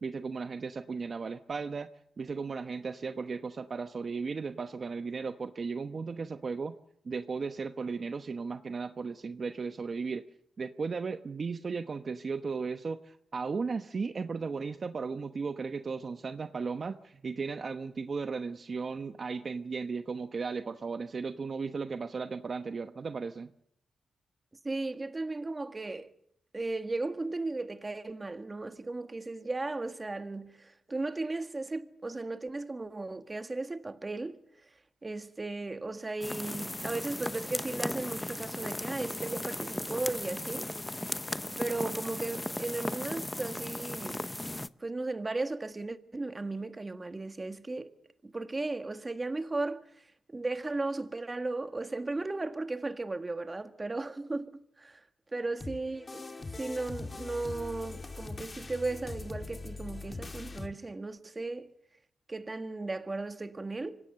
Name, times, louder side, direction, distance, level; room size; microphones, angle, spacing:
voice 1, 0.0-1.9 2.2-6.8 7.0-10.2 10.6-23.5, right 4 dB, 50° right, 1.0 m, -36 dB
voice 2, 24.6-26.1 26.5-34.4 35.0-40.7 41.6-44.3 44.8-47.9 48.2-49.9 50.3-55.0 55.3-56.3 56.6-61.7 62.3-64.0, right 2 dB, 25° right, 1.7 m, -36 dB
sound 1, 36.2-44.7, left 1 dB, 15° left, 0.8 m, -36 dB
sound 2, 55.6-60.7, left 3 dB, 30° left, 2.4 m, -42 dB
25.0 x 17.5 x 6.8 m
cardioid pair, 75°, 0 cm